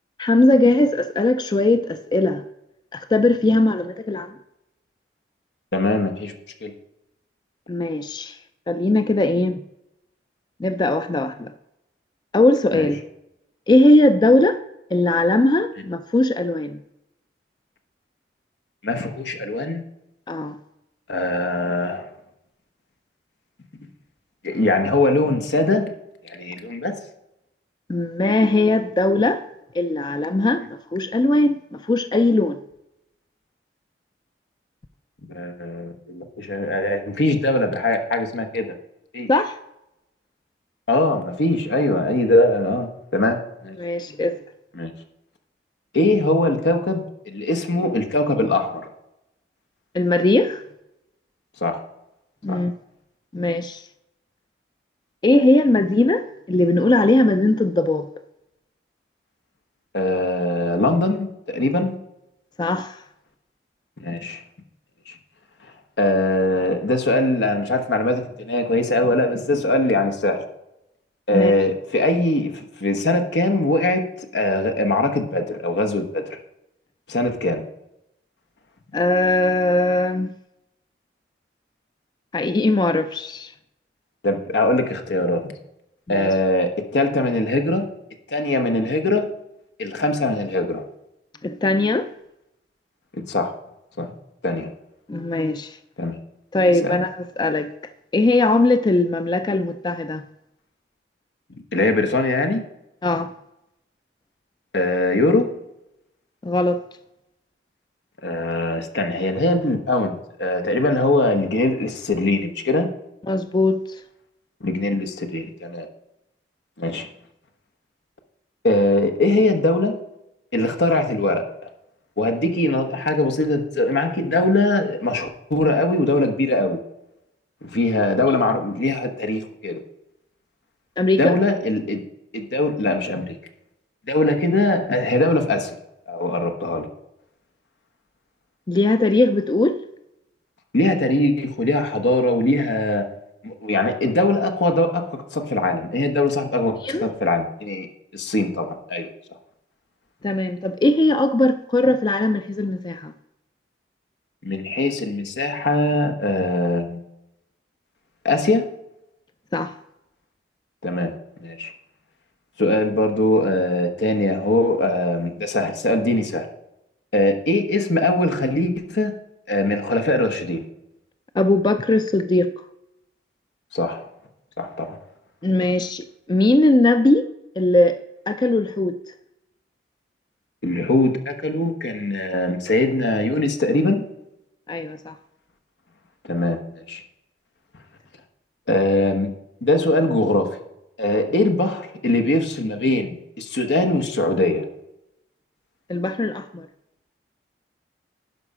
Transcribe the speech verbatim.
حمزة، جاهز أسألك شوية أسئلة أختبر فيها معلوماتك العامة؟ تمام، مفيش مشكلة. ماشي، خلينا كده إيه، نبدأ واحدة واحدة. أول سؤال: ماشي. إيه هي الدولة اللي علمها مفهوش ألوان؟ ما فيهوش ألوان. آه. آه يعني هو لون سادة، يعني لون بس. ما هي الدولة اللي علمها مفهوش ألوان، مفهوش أي لون؟ آه مفيش آه مفيش دولة بحاجة حاجة اسمها كده. مفيش. صح؟ اه مفيش، ايوه، اي ده، اه تمام، ماشي. ماشي، اسأل. ماشي. ايه هو الكوكب اللي اسمه الكوكب الأحمر؟ المريخ. صح. صح. مم. ماشي. إيه هي المدينة اللي بنقول عليها مدينة الضباب؟ آه لندن تقريبا. صح. ماشي. ماشي. آه ده سؤال، انا مش عارف معلوماتك الدينية كويسة أوي ولا لا، بس ده سؤال يعني سهل. ماشي. آه، في أي في سنة كام وقعت آه، معركة بدر أو غزوة بدر؟ في سنة كام؟ أه... حقيقي معرفش. طب أقول لك اختيارات. ماشي. آه، التالتة من الهجرة، التانية من الهجرة، الخامسة من الهجرة. التانية. صح. صح. التانية. ماشي. تمام. طيب اسأل. أنا هسألك: إيه هي عملة المملكة المتحدة؟ اللي هي بريطانيا يعني. آه. آه، يورو. غلط. آه، استنى، هي اللي هي الباوند، آه، تقريبا اللي هو الجنيه الاسترليني، مش كده؟ مظبوط. الجنيه الاسترليني، تمام. ماشي. آه، ايه هي الدولة اللي اخترعت الورق؟ وهديكي ن- حاجة بسيطة تساوي معاكي دولة مشهورة قوي ودولة كبيرة قوي، فيها دولة مع... ليها تاريخ وكده. أمريكا. دولة ال... ال- الدولة، لا مش أمريكا. دولة كده، هي دولة في آسيا، أو قربتها لك. ليها تاريخ بتقول؟ ليها تاريخ وليها حضارة وليها، يعني الدولة أقوى دولة، أقوى اقتصاد في العالم. إيه هي الدولة صاحبة أقوى الصين. اقتصاد في العالم؟ يعني الصين طبعا، أيوه صح. تمام. طب إيه هي أكبر قارة في العالم من حيث المساحة؟ من حيث المساحة، آه... آسيا. صح. تمام. ماشي. سؤال برضو آه تاني اهو، آه ده سهل، سؤال ديني سهل. آه ايه اسم اول خليفة آه من الخلفاء الراشدين؟ أبو بكر الصديق. صح. صح طبعا. ماشي. مين النبي اللي أكلوا الحوت؟ الحوت اكله كان آه سيدنا يونس تقريبا. أيوة صح. تمام. ماشي. آه ده سؤال جغرافي. آه ايه البحر اللي بيفصل ما بين السودان والسعودية؟ البحر الأحمر.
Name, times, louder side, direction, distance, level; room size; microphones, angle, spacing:
voice 1, 0.2-2.4 2.9-4.3 7.7-8.4 8.7-9.6 10.6-11.5 12.3-13.0 13.7-14.6 14.9-16.8 20.3-20.6 27.9-29.4 29.7-32.6 39.3-39.6 43.8-44.4 49.9-50.6 52.4-52.7 53.3-53.8 55.2-58.1 62.6-63.0 71.3-71.5 78.9-80.3 82.3-83.5 86.1-86.3 91.4-92.1 95.1-95.8 96.5-97.7 98.1-100.2 103.0-103.3 106.4-106.8 113.3-113.8 131.0-131.4 138.7-139.8 146.8-147.1 150.2-153.1 159.5-159.7 171.4-172.5 175.4-177.3 177.6-178.0 178.3-178.9 184.7-185.2 195.9-196.7, left 2 dB, 25° left, 0.3 m, -19 dB
voice 2, 5.7-6.3 6.6-6.7 12.7-12.9 18.8-19.8 21.1-22.1 24.4-25.9 26.2-26.9 35.3-38.8 39.1-39.3 40.9-43.8 44.7-44.9 45.9-48.8 51.6-51.8 52.5-52.6 59.9-62.0 64.0-64.4 65.1-65.2 66.0-70.4 71.3-76.4 77.1-77.6 84.2-85.5 86.1-87.8 88.3-89.3 89.8-90.8 93.1-93.5 94.0-94.1 94.4-94.7 96.0-96.2 96.8-97.0 101.7-102.6 104.7-105.5 108.2-112.9 114.6-115.9 116.8-117.1 118.6-120.0 120.5-121.4 122.2-126.8 127.6-129.8 131.2-132.0 132.3-133.3 134.1-135.8 136.1-136.9 140.7-143.0 143.4-147.9 148.1-149.1 154.4-157.0 158.2-158.7 160.8-161.1 161.4-161.7 162.6-166.5 167.1-169.1 169.5-170.6 173.7-174.0 174.6-175.0 175.6-175.7 180.6-184.1 186.2-187.0 188.7-189.3 189.6-190.6 191.0-194.7, left 2 dB, 85° left, 1.2 m, -21 dB
11.0 x 5.5 x 4.9 m
head